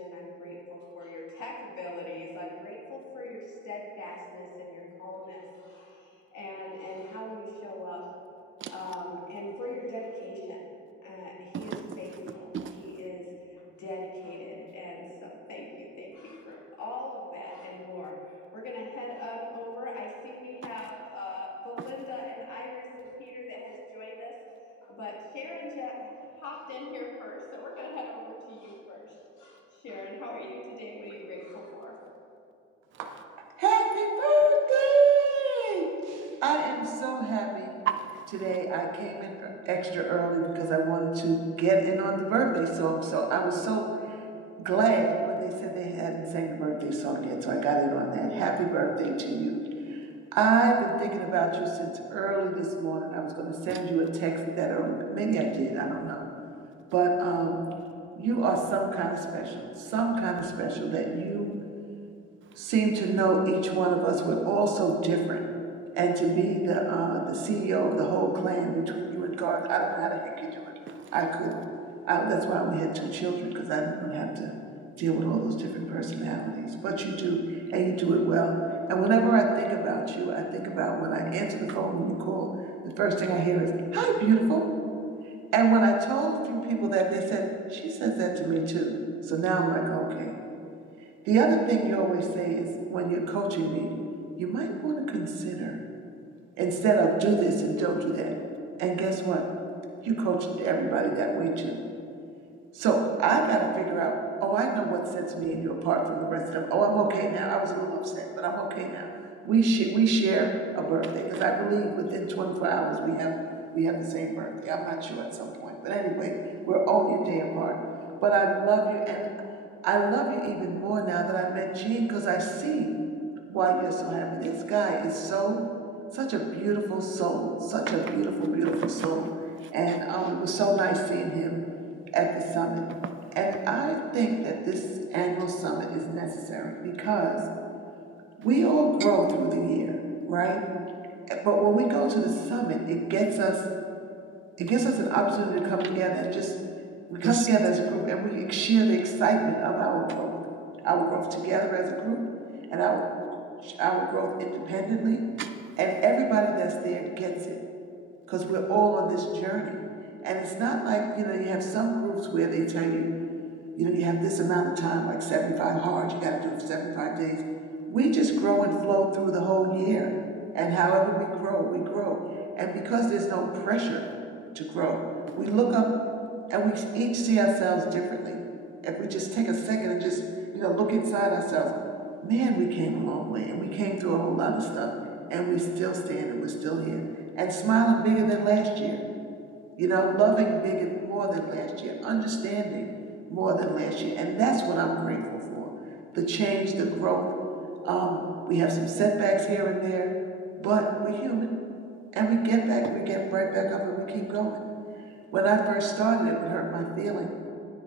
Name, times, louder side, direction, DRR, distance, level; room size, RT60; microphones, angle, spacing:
voice 1, 0.0-8.1 8.7-10.7 11.0-24.3 24.8-32.0, left 1 dB, 70° left, -3 dB, 2.1 m, -40 dB
voice 2, 11.5-12.2 12.5-12.8 21.8-21.9 32.9-33.2 37.9-38.6 53.7-53.8 62.4-62.7 70.9-71.3 81.7-81.8 111.0-111.4 127.9-128.2 128.6-129.3 129.6-130.0 132.9-133.4 139.0-139.1 144.6-144.7 145.8-145.9 147.2-147.5 155.4-155.8 202.8-202.9, right 8 dB, 40° right, 9 dB, 0.5 m, -35 dB
voice 3, 33.6-37.7 38.4-44.2 44.6-49.6 49.9-50.1 50.3-56.2 56.9-57.7 58.2-61.6 62.6-65.4 65.9-70.7 71.1-71.6 72.0-74.5 75.0-78.5 78.9-84.6 85.5-88.9 89.2-90.3 91.2-93.9 94.4-95.8 96.6-98.3 98.8-99.4 100.0-101.8 102.7-104.1 104.4-109.1 109.4-110.5 110.7-113.4 113.7-116.3 116.7-117.8 118.2-119.3 119.8-122.9 123.5-125.6 126.1-128.7 129.0-129.2 129.7-131.6 132.1-132.8 133.4-137.4 138.4-140.0 140.3-140.6 141.3-143.6 144.6-146.5 147.1-150.3 150.8-152.2 152.7-153.0 153.6-155.2 155.8-157.6 158.3-159.8 160.2-163.1 163.8-167.4 167.9-170.1 170.5-172.2 172.6-174.0 174.5-175.0 175.4-175.9 176.5-178.4 178.8-180.2 180.5-181.7 182.2-184.9 185.3-187.0 187.4-189.0 189.8-192.9 193.3-195.7 196.1-197.2 197.8-200.1 200.6-201.5 202.1-204.6 205.3-207.3, right 4 dB, 85° right, 4 dB, 0.9 m, -26 dB
11.5 x 9.8 x 2.5 m, 2.5 s
hypercardioid pair, 45°, 30 cm